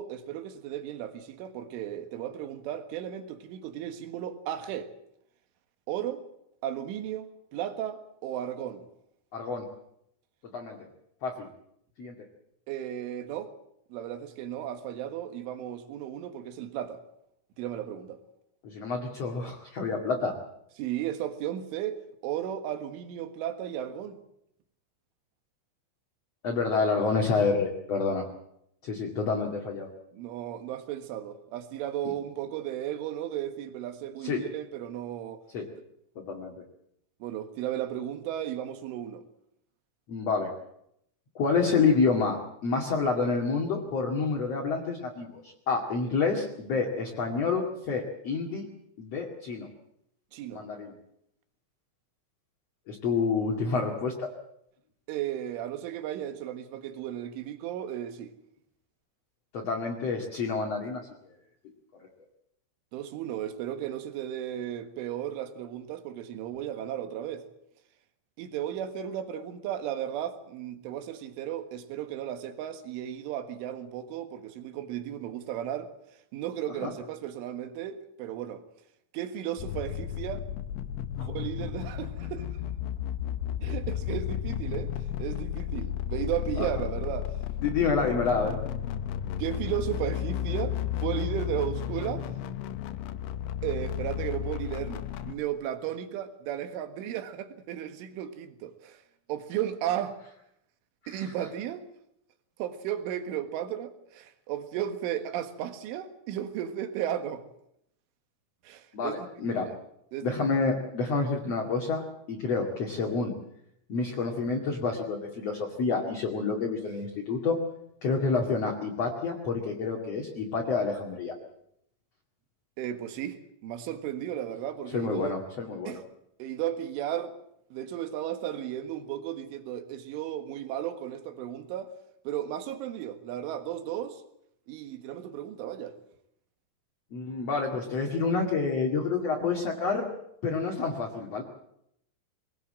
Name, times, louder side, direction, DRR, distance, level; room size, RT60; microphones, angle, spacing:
voice 1, 0.0-4.9 5.9-6.2 6.6-8.9 12.7-13.5 13.9-17.0 17.6-18.2 20.8-24.2 30.1-35.4 37.2-39.2 50.3-50.6 55.1-58.3 62.9-67.4 68.4-75.9 76.3-78.6 79.1-80.5 81.3-82.5 83.6-84.9 85.2-87.4 89.4-92.3 93.6-99.0 99.3-100.2 101.1-101.8 102.6-107.4 108.6-109.3 109.7-109.8 110.1-110.5 122.8-125.4 125.9-126.0 126.4-127.3 127.7-131.9 132.3-134.2 134.7-136.0, right 11 dB, 75° right, 8 dB, 4.0 m, -35 dB
voice 2, 9.3-9.6 10.5-10.8 11.2-11.5 12.0-12.2 18.6-20.4 26.4-28.2 28.8-29.9 34.2-34.4 35.5-35.7 36.2-36.5 40.1-40.5 41.3-48.7 49.0-49.7 50.5-50.9 52.9-54.3 59.5-61.0 76.8-76.9 81.2-81.4 86.6-86.7 87.6-88.6 101.0-101.2 108.9-109.7 110.2-113.3 113.9-117.6 118.0-121.3 124.9-126.0 137.1-140.0 140.4-141.4, left 4 dB, 40° left, 0 dB, 2.5 m, -28 dB
sound 1, 79.6-95.3, left 11 dB, 80° left, 3.4 m, -33 dB
23.5 x 19.0 x 7.6 m, 0.76 s
omnidirectional pair, 5.7 m